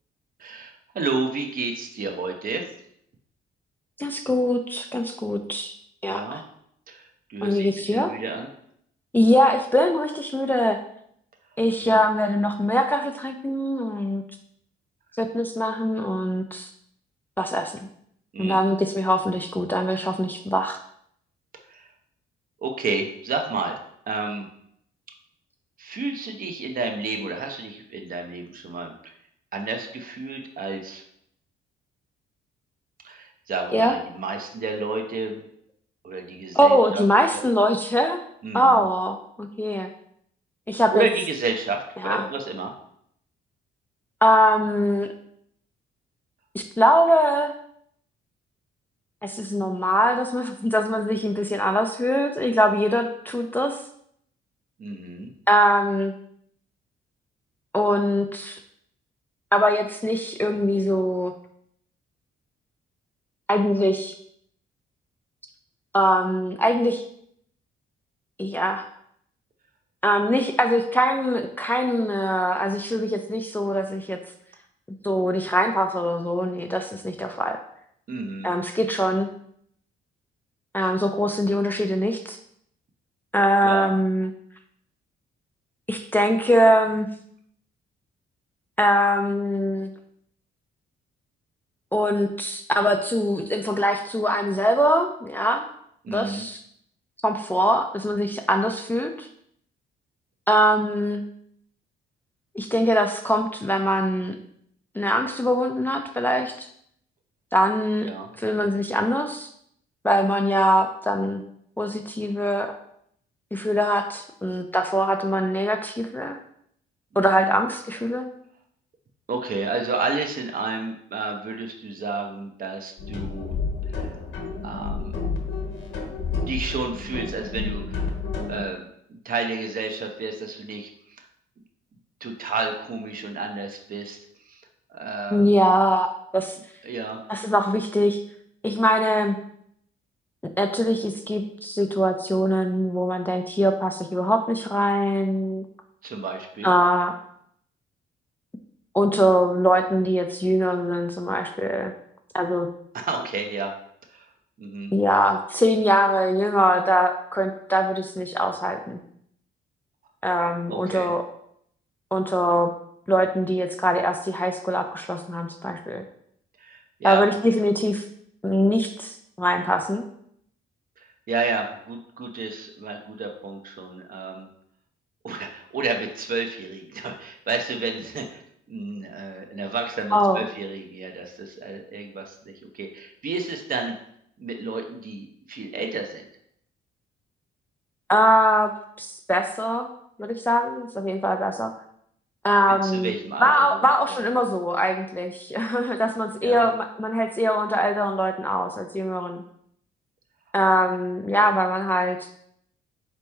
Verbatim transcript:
Hallo, wie geht's dir heute? Ganz gut, ganz gut. Ja. Ja, du Und hörst wie dich 'n geht's bisschen dir? müde an. Ja, ich bin richtig müde. Ich, ähm, Mhm. werde noch mehr Kaffee trinken und Fitness machen und was essen. Und Mhm. dann geht's mir hoffentlich gut. Dann werde ich hoffentlich wach. Okay, sag mal, ähm fühlst du dich in deinem Leben oder hast du dich in deinem Leben schon mal anders gefühlt als sagen wir mal, Ja? die meisten der Leute oder die Oh, die Gesellschaft oder meisten Leute? mhm. Oh, okay. Ich habe Oder die jetzt Gesellschaft oder ja. was immer. Ähm ich glaube es ist normal, dass man dass man sich 'n bisschen anders fühlt. Ich glaube, jeder tut das. Mhm. Ähm und aber jetzt nicht irgendwie so eigentlich ähm, eigentlich ja. Ähm, nicht also, ich kein kein äh, also, ich fühle mich jetzt nicht so, dass ich jetzt so nicht reinpasse oder so. Ne, das ist nicht der Fall. Mhm. Ähm, es geht schon. Ähm, so groß sind die Unterschiede nicht. Ja. Ähm ich denke ähm und aber zu im Vergleich zu einem selber, ja, Mhm. das kommt vor, dass man sich anders fühlt. Ähm ich denke, das kommt, wenn man 'ne Angst überwunden hat vielleicht. Dann Ja. fühlt man sich anders, weil man ja dann positive Gefühle hat und davor hatte man negative oder halt Mhm. Angstgefühle. Okay, also, alles in allem, äh, würdest du sagen, dass du ähm dich schon fühlst, als wenn du, äh, Teil der Gesellschaft wärst, dass du nicht total komisch und anders bist. Ähm Ja, das Ja. das ist auch wichtig. Ich meine, natürlich, es gibt Situationen, wo man denkt: „Hier passe ich überhaupt nicht rein.“ Zum Beispiel? Äh unter Leuten, die jetzt jünger sind zum Beispiel. Also Okay, ja. Mhm. ja, zehn Jahre jünger, da könnt da würde ich's nicht aushalten. Ähm, Okay. unter unter Leuten, die jetzt grade erst die Highschool abgeschlossen haben zum Beispiel. Da Ja. würde ich definitiv nicht reinpassen. Ja, ja, gut gutes war 'n guter Punkt schon. Ähm, oder oder mit Zwölfjährigen. Weißt du, wenn 'n äh, 'n Erwachsener mit Oh. Zwölfjährigen, ja, das ist, äh, irgendwas nicht okay. Wie ist es dann mit Leuten, die viel älter sind? Äh, ist besser, würde ich sagen. Ist auf jeden Fall besser. Bis zu Ähm, welchem Alter war war auch ungefähr? schon immer so eigentlich, dass man's Ja. eher ma man hält's eher unter älteren Leuten aus als jüngeren. Ähm, ja, weil man halt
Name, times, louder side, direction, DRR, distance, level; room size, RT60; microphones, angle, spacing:
voice 1, 0.4-2.7 6.1-6.4 6.9-8.5 11.8-12.0 18.3-18.6 21.7-21.9 22.6-23.8 24.1-24.5 25.8-29.1 29.5-31.0 33.0-35.4 36.0-37.1 37.3-37.4 38.4-38.8 40.9-42.7 54.8-55.3 78.1-78.5 80.8-80.9 83.6-83.9 96.0-96.4 108.0-108.3 108.6-108.7 117.1-117.5 119.3-123.6 123.9-124.2 124.6-125.2 126.4-128.1 128.5-130.9 131.2-131.3 132.2-134.2 134.5-134.6 134.9-135.5 136.8-137.2 146.0-146.7 152.9-153.7 154.1-154.3 154.6-154.9 160.7-161.1 166.6-167.3 171.0-174.5 175.2-178.4 178.7-183.9 184.4-186.3 192.8-193.6 194.1-194.2 196.4-196.7, right 3 dB, 45° right, 5 dB, 0.7 m, -31 dB
voice 2, 4.0-5.7 6.0-6.4 7.4-8.1 9.1-10.8 11.6-14.2 15.2-16.7 17.4-17.9 18.4-20.8 33.7-33.9 36.6-38.2 38.5-39.9 40.7-41.0 42.0-42.3 44.2-45.1 46.5-47.5 49.2-53.8 55.5-56.1 57.7-58.6 59.5-61.3 63.5-64.1 65.9-67.0 68.4-68.8 70.0-74.2 75.0-77.6 78.4-79.3 80.7-82.4 83.3-84.3 85.9-87.1 88.8-89.9 91.9-95.7 96.1-96.6 97.2-99.3 100.5-101.2 102.6-104.3 105.0-106.7 107.5-108.1 108.4-109.5 110.0-111.4 111.8-112.7 113.5-116.4 117.2-118.3 135.3-136.1 136.3-136.6 137.3-138.2 138.6-139.4 140.6-145.7 146.6-147.1 148.9-151.9 152.3-152.7 154.9-159.0 160.2-161.2 162.1-162.7 163.1-166.0 167.0-168.0 168.4-170.0 180.1-180.5 188.1-189.9 190.2-191.7 192.4-193.1 193.4-199.4 200.5-202.3, equal, 10° left, 4 dB, 0.3 m, -22 dB
sound 1, 123.0-128.6, left 4 dB, 75° left, 1.1 m, -30 dB
4.2 x 3.0 x 3.4 m, 0.69 s
cardioid pair, 90°, 20 cm